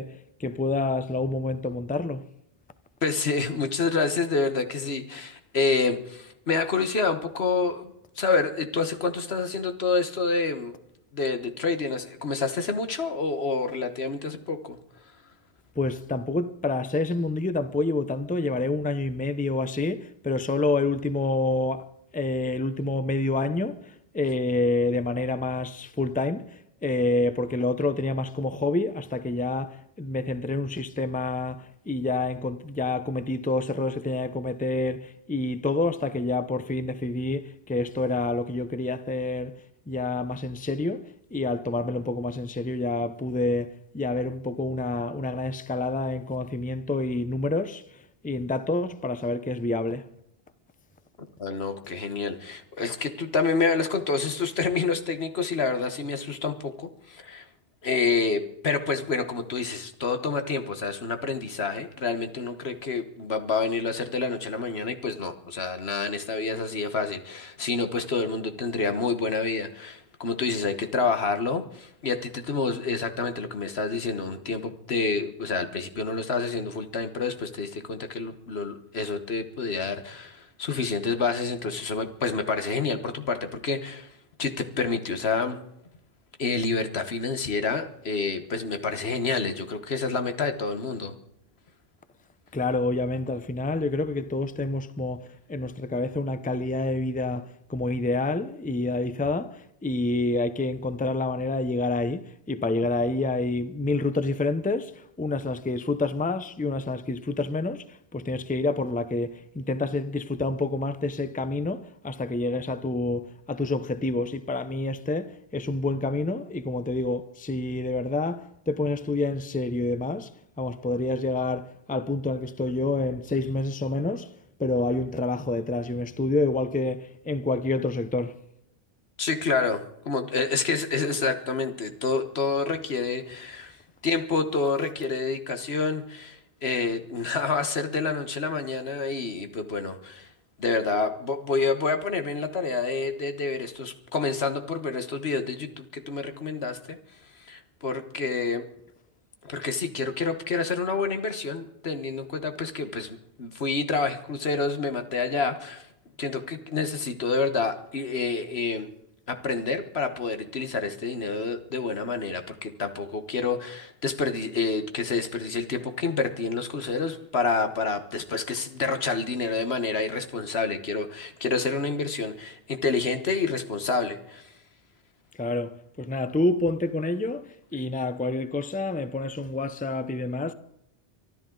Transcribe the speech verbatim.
que puedas en algún momento montarlo. Pues sí, muchas gracias, de verdad que sí. Eh, me da curiosidad un poco saber, eh, ¿tú hace cuánto estás haciendo todo esto de, de, de trading? ¿Hace- ¿Comenzaste hace mucho o, o relativamente hace poco? Pues tampoco, para ser ese mundillo tampoco llevo tanto, llevaré un año y medio o así, pero solo el último, eh, el último medio año eh, de manera más full time, eh, porque lo otro lo tenía más como hobby hasta que ya me centré en un sistema y ya, encont- ya cometí todos los errores que tenía que cometer y todo hasta que ya por fin decidí que esto era lo que yo quería hacer ya más en serio y al tomármelo un poco más en serio ya pude ya ver un poco una, una gran escalada en conocimiento y números y en datos para saber que es viable. Ah, no, qué genial. Es que tú también me hablas con todos estos términos técnicos y la verdad sí me asusta un poco. Eh, pero pues bueno, como tú dices, todo toma tiempo, o sea, es un aprendizaje. Realmente uno cree que va, va a venirlo a hacer de la noche a la mañana y pues no, o sea, nada en esta vida es así de fácil. Si no, pues todo el mundo tendría muy buena vida. Como tú dices, hay que trabajarlo y a ti te tomó exactamente lo que me estabas diciendo, un tiempo de, o sea, al principio no lo estabas haciendo full time, pero después te diste cuenta que lo- lo- eso te podía dar suficientes bases, entonces eso me- pues me parece genial por tu parte porque si te permitió esa eh, libertad financiera, eh, pues me parece genial. Yo creo que esa es la meta de todo el mundo. Claro, obviamente al final yo creo que todos tenemos como en nuestra cabeza una calidad de vida como ideal y idealizada y hay que encontrar la manera de llegar ahí y para llegar ahí hay mil rutas diferentes, unas en las que disfrutas más y unas en las que disfrutas menos, pues tienes que ir a por la que intentas disfrutar un poco más de ese camino hasta que llegues a, tu, a tus objetivos y para mí este es un buen camino y como te digo, si de verdad te pones a estudiar en serio y demás, vamos, podrías llegar al punto en el que estoy yo en seis meses o menos, pero hay un trabajo detrás y un estudio igual que en cualquier otro sector. Sí, claro. Como, eh, es que es, es exactamente, todo, todo requiere tiempo, todo requiere dedicación. Eh, nada va a ser de la noche a la mañana y, y, pues bueno, de verdad vo- voy a, voy a ponerme en la tarea de, de, de ver estos, comenzando por ver estos videos de YouTube que tú me recomendaste. Porque, porque sí, quiero, quiero, quiero hacer una buena inversión, teniendo en cuenta pues que pues fui y trabajé en cruceros, me maté allá. Siento que necesito de verdad eh, eh, aprender para poder utilizar este dinero de, de buena manera, porque tampoco quiero desperdi- eh, que se desperdicie el tiempo que invertí en los cruceros para, para después que s- derrochar el dinero de manera irresponsable. Quiero, quiero hacer una inversión inteligente y responsable. Claro, pues nada, tú ponte con ello y nada, cualquier cosa, me pones un WhatsApp y demás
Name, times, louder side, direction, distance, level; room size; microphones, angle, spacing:
voice 1, 0.0-2.2 15.8-21.9 22.1-39.6 39.9-50.1 92.5-120.3 120.6-124.3 124.6-128.4 175.4-180.5, left 2 dB, 10° left, 0.6 m, -28 dB
voice 2, 3.0-10.8 11.1-14.8 51.4-57.5 57.8-84.1 84.4-85.6 86.4-91.1 129.2-133.8 134.0-140.3 140.6-147.0 147.4-148.6 149.4-155.9 156.2-158.9 159.3-174.5, left 4 dB, 80° left, 1.5 m, -28 dB
24.0 x 12.5 x 3.9 m
omnidirectional pair, 1.1 m